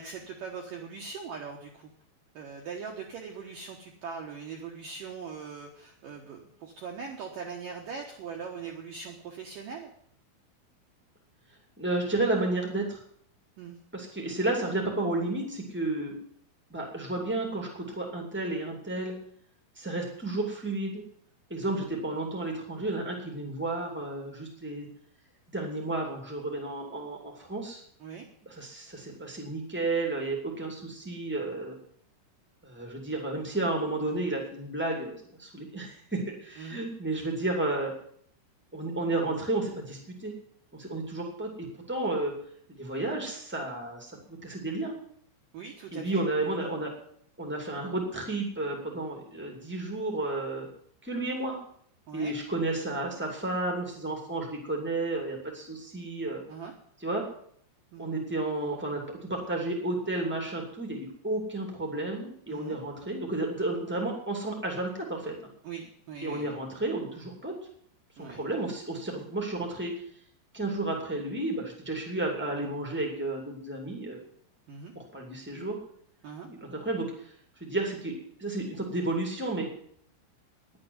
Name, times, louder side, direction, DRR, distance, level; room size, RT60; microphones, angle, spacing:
voice 1, 0.0-1.9 2.3-9.9 13.6-13.8 28.0-28.3 36.6-36.9 45.5-46.2 46.6-46.7 52.1-52.3 56.5-56.7 57.9-58.1 62.5-62.8 65.6-66.6 68.2-68.4 74.7-74.9 76.2-76.5, right 5 dB, 70° right, 0 dB, 2.1 m, -41 dB
voice 2, 11.8-13.0 13.9-16.1 16.7-19.1 19.7-21.0 21.5-24.9 25.5-27.8 28.4-31.7 32.6-35.1 35.4-37.9 38.7-40.3 40.7-42.3 42.7-44.9 45.9-46.9 47.4-50.7 51.0-51.6 52.1-56.4 57.0-57.2 58.0-65.3 66.2-67.5 68.2-69.9 70.5-74.2 74.9-75.8 76.5-77.3 77.6-78.1 78.4-79.7, right 2 dB, 10° right, 0 dB, 0.7 m, -32 dB
10.5 x 8.6 x 9.5 m, 0.64 s
omnidirectional pair, 5.7 m